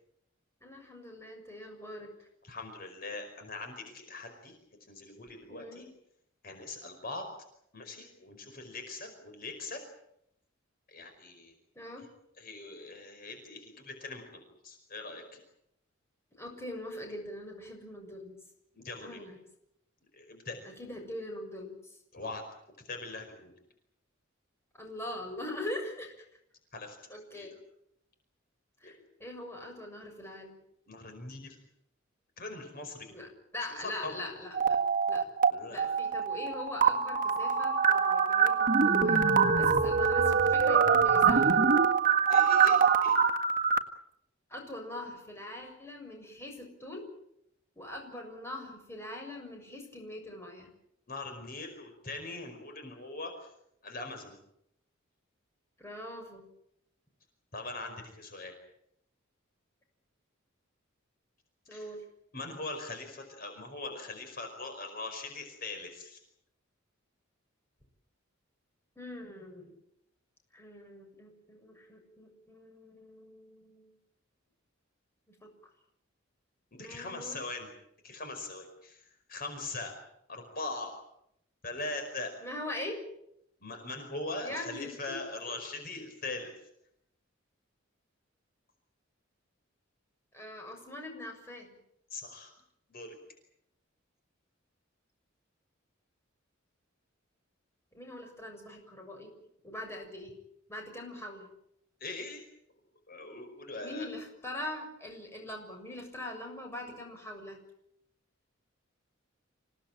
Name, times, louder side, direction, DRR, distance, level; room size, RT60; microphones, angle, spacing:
voice 1, 0.6-2.3 5.5-5.9 11.8-12.1 16.3-18.4 19.0-19.4 20.6-21.9 24.7-26.1 27.1-27.6 28.8-30.6 33.1-33.3 33.5-34.8 35.1-35.3 35.7-38.5 38.8-39.3 39.5-41.7 44.5-47.0 47.8-50.7 55.8-56.5 61.7-62.0 69.0-69.8 70.5-73.9 75.3-75.5 76.8-77.4 82.4-83.0 84.4-85.2 90.3-91.7 97.9-99.3 99.6-100.4 100.7-101.5 103.8-107.6, left 1 dB, 15° left, 2 dB, 6.9 m, -42 dB
voice 2, 2.4-4.6 4.9-5.8 6.4-7.3 7.7-9.8 10.9-11.5 12.4-15.4 18.7-19.2 20.1-20.6 22.1-22.4 22.8-23.5 26.7-27.0 27.3-27.5 28.8-28.9 30.9-31.6 32.4-33.1 33.8-34.1 35.5-36.2 42.3-43.2 51.1-53.5 53.8-54.4 57.5-58.5 61.7-61.9 62.3-66.2 76.7-77.7 78.0-79.0 79.3-79.9 80.3-81.0 81.6-82.3 83.6-86.5 92.1-92.5 92.9-93.2 102.0-102.4 103.1-104.1, left 2 dB, 45° left, 5 dB, 5.1 m, -41 dB
sound 1, 34.5-35.5 35.8-43.8, right 6 dB, 40° right, 1.7 m, -24 dB
27.0 x 18.0 x 9.0 m, 0.76 s
head